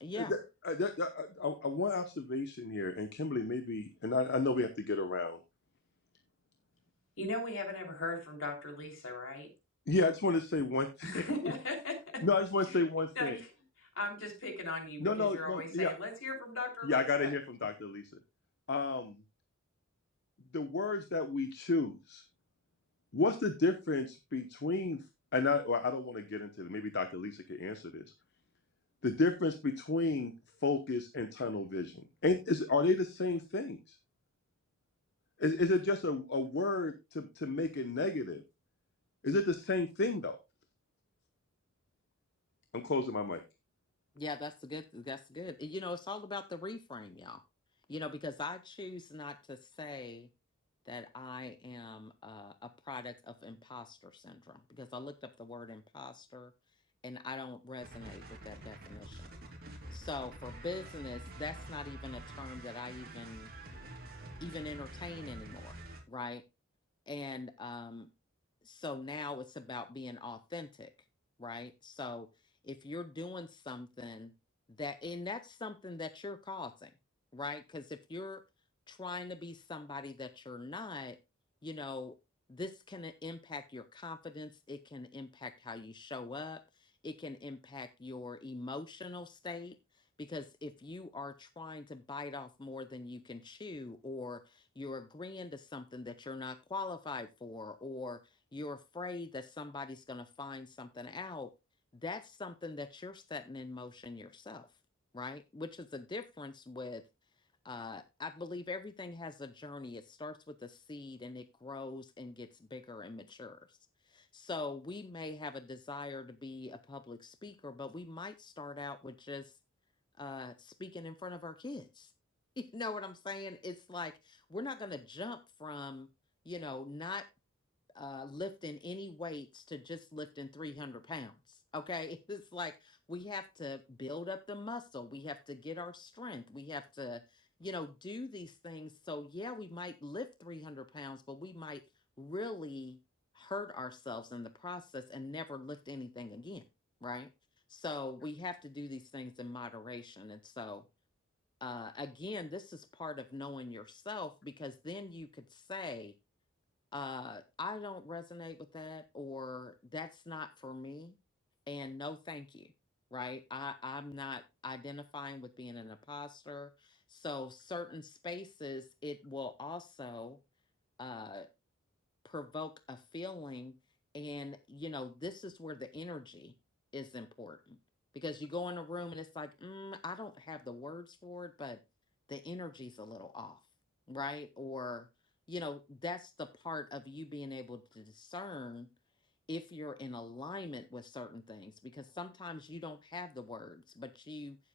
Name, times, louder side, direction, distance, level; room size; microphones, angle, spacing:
voice 1, 0.0-0.3 44.2-47.4 47.9-50.3 50.9-56.5 57.0-59.3 59.9-63.5 64.4-65.8 66.1-66.4 67.1-68.1 68.6-70.9 71.4-72.3 72.6-74.3 74.8-76.9 77.3-78.4 78.9-81.2 81.6-82.2 82.5-89.8 90.2-98.2 98.5-101.5 102.0-104.7 105.1-107.0 107.6-113.6 114.1-119.5 120.2-122.1 122.6-126.1 126.5-127.3 127.9-141.8 142.2-143.0 143.3-146.7 147.0-147.3 147.7-150.8 151.6-156.1 156.9-161.1 161.7-162.7 163.1-170.4 171.0-171.5 172.2-173.8 174.1-176.5 176.9-177.8 178.1-181.8 182.3-183.6 184.1-185.1 185.5-188.9 189.5-194.6, left 3 dB, 20° left, 0.5 m, -43 dB
voice 2, 0.6-5.4 9.9-11.5 12.2-13.4 15.0-15.9 16.8-18.0 18.7-19.2 20.5-22.2 23.1-25.0 25.3-28.0 29.0-30.3 30.6-33.9 35.4-38.4 39.2-40.4 42.7-43.4, left 3 dB, 55° left, 0.9 m, -32 dB
voice 3, 7.2-9.5 11.0-12.3 12.7-12.8 13.1-13.5 13.8-17.3, left 2 dB, 75° left, 3.0 m, -38 dB
Glitch Rock Loop, 57.8-66.0, right 1 dB, 50° right, 2.9 m, -48 dB
16.5 x 7.5 x 2.2 m
head